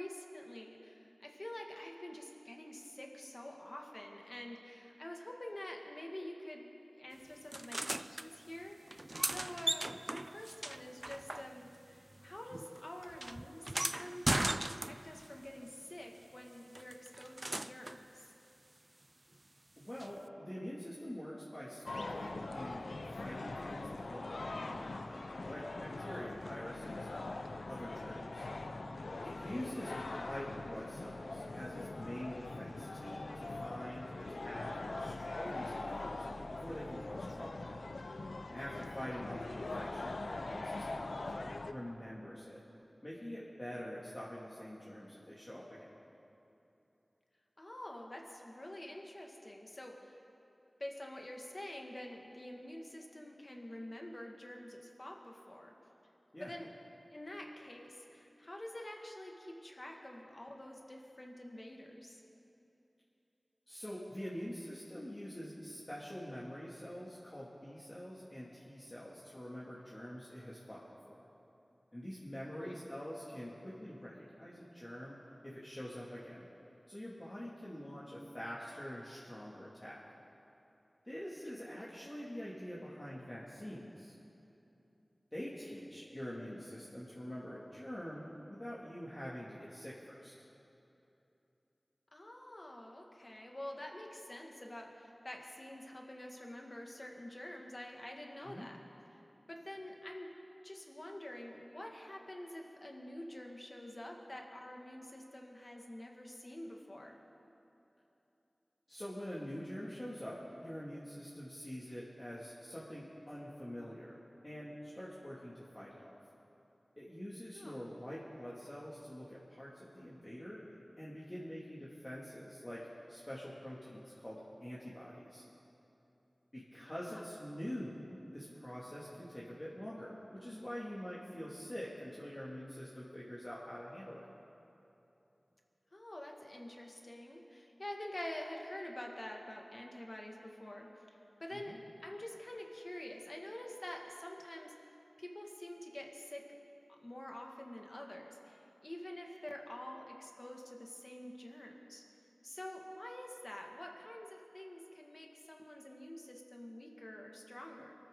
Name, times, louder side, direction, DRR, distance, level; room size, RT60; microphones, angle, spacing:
voice 1, 0.0-6.6 6.9-8.8 9.2-18.3 29.5-30.1 38.9-39.2 47.6-50.2 50.8-55.8 56.4-56.7 57.1-62.2 72.5-72.8 85.6-85.8 92.1-98.8 99.5-100.3 100.6-107.2 117.5-117.8 126.7-127.2 135.9-144.7 145.2-146.6 147.0-152.0 152.4-157.9, left 1 dB, 45° left, 1 dB, 2.0 m, -47 dB
sound 1, 7.5-8.3 8.9-11.8 12.1-15.3 16.7-18.0 20.0-20.1, right 1 dB, 30° right, 0.4 m, -38 dB
voice 2, 19.8-22.9 23.2-27.3 27.7-28.5 29.2-36.2 36.5-37.6 38.5-42.6 43.0-45.9 56.3-56.5 63.7-71.2 71.9-75.2 75.4-76.5 76.9-80.0 81.1-84.1 85.3-90.3 98.5-98.7 108.9-114.1 114.4-116.1 117.0-120.6 121.0-125.4 126.5-134.2 141.5-141.8, equal, 25° left, -8 dB, 2.4 m, -46 dB
sound 2, 21.9-41.7, left 2 dB, 85° left, 0.6 m, -42 dB
24.0 x 13.5 x 3.9 m, 2.9 s
wide cardioid pair, 50°, 0 cm